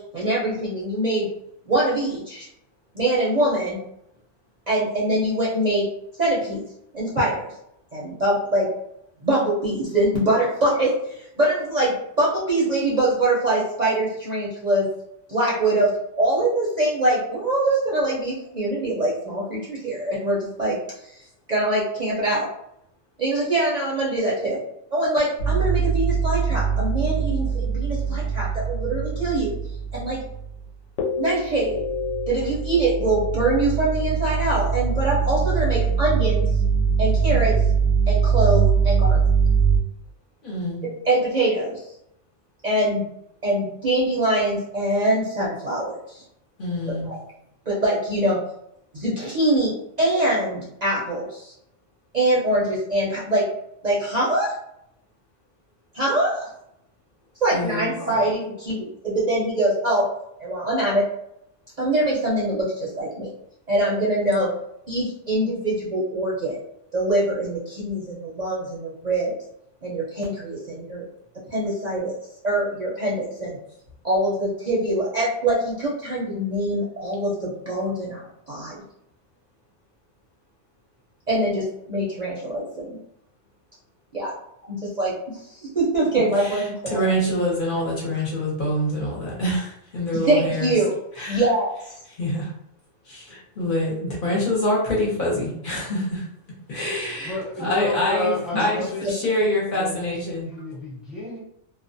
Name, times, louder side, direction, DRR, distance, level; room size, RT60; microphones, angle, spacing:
voice 1, 0.1-1.3 1.7-2.5 2.9-3.8 4.7-5.9 6.2-6.6 6.9-7.5 7.9-8.7 9.2-14.9 15.3-21.1 21.5-22.5 23.2-24.6 24.9-29.5 29.9-30.2 31.2-31.8 32.3-36.5 37.0-37.5 38.1-39.2 41.0-41.8 42.6-43.1 43.4-46.2 46.9-47.0 47.7-48.4 48.9-49.7 50.0-51.5 52.1-53.5 53.8-54.5 55.9-56.5 57.4-60.1 60.4-61.1 61.8-63.3 63.7-64.5 64.9-66.6 66.9-69.3 69.8-71.0 71.5-72.2 72.4-73.6 74.0-78.8 81.3-83.0 84.1-84.3 84.7-87.0 90.1-90.9 91.3-91.9 98.8-99.1, right 1 dB, 45° right, -6 dB, 0.6 m, -23 dB
sound 1, 25.4-30.6 31.0-39.8, right 6 dB, 90° left, 1.0 m, -22 dB
voice 2, 40.4-40.9 46.6-47.1 57.5-57.9 86.4-90.7 91.2-91.5 92.1-92.5 93.1-96.3 96.7-98.7 99.1-100.5, left 1 dB, 50° left, -4 dB, 0.8 m, -25 dB
voice 3, 97.2-99.5 99.7-101.4, left 1 dB, ahead, -6 dB, 0.6 m, -31 dB
2.4 x 2.1 x 2.5 m, 0.76 s
omnidirectional pair, 1.2 m